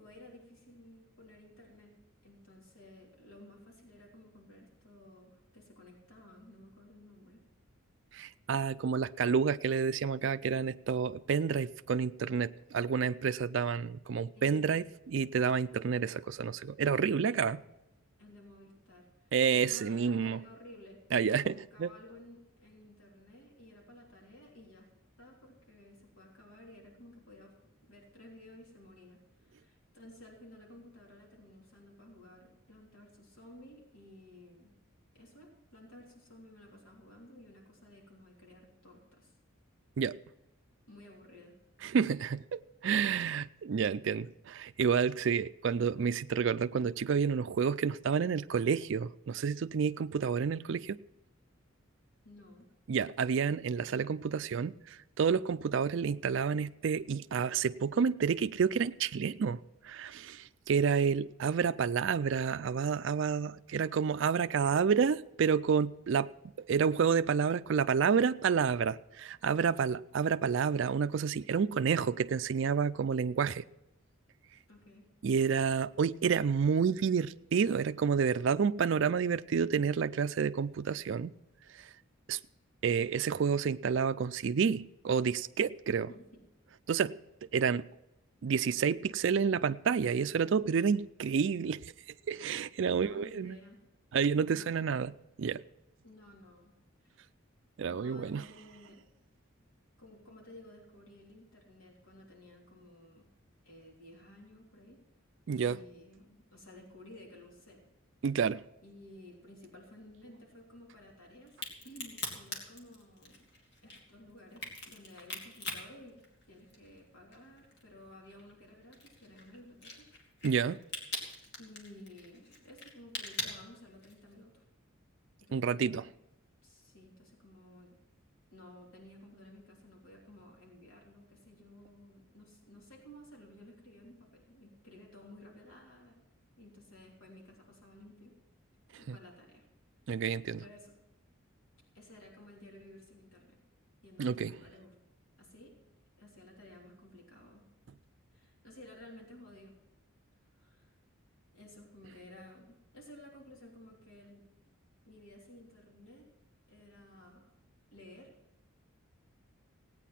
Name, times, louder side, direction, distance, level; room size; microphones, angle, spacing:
voice 1, 0.0-1.9 2.2-7.5 14.3-14.8 17.1-17.5 18.2-19.3 19.6-24.9 25.2-27.5 27.8-34.7 35.1-39.4 40.9-41.6 52.2-52.7 74.7-75.1 85.9-86.4 92.9-93.8 94.5-95.0 96.0-96.8 97.0-97.2 97.9-99.0 100.0-103.2 103.6-105.0 105.5-107.8 108.8-113.5 113.8-116.2 116.5-120.1 121.6-124.6 125.4-126.1 126.6-128.0 128.5-136.2 136.6-138.3 139.0-139.7 140.6-140.9 141.9-143.6 144.0-145.0 145.4-145.7 146.2-147.7 148.3-149.8 150.6-150.9 151.5-154.4 155.0-156.3 156.7-157.5 157.9-158.4, left 1 dB, 80° left, 3.4 m, -54 dB
voice 2, 8.1-17.6 19.3-20.4 21.1-21.9 40.0-40.2 41.8-51.0 52.9-66.3 66.6-73.7 75.2-81.3 81.7-81.9 82.3-82.4 82.8-86.1 86.9-87.2 87.5-87.9 88.4-91.9 92.3-93.6 94.1-95.6 97.8-98.4 105.5-105.8 108.2-108.6 120.4-120.8 125.5-126.0 139.1-139.2 140.1-140.6 144.2-144.5, right 6 dB, 60° right, 0.4 m, -29 dB
Crack, 111.5-117.0 117.3-124.3, left 2 dB, 55° left, 2.6 m, -42 dB
16.5 x 9.1 x 5.8 m
head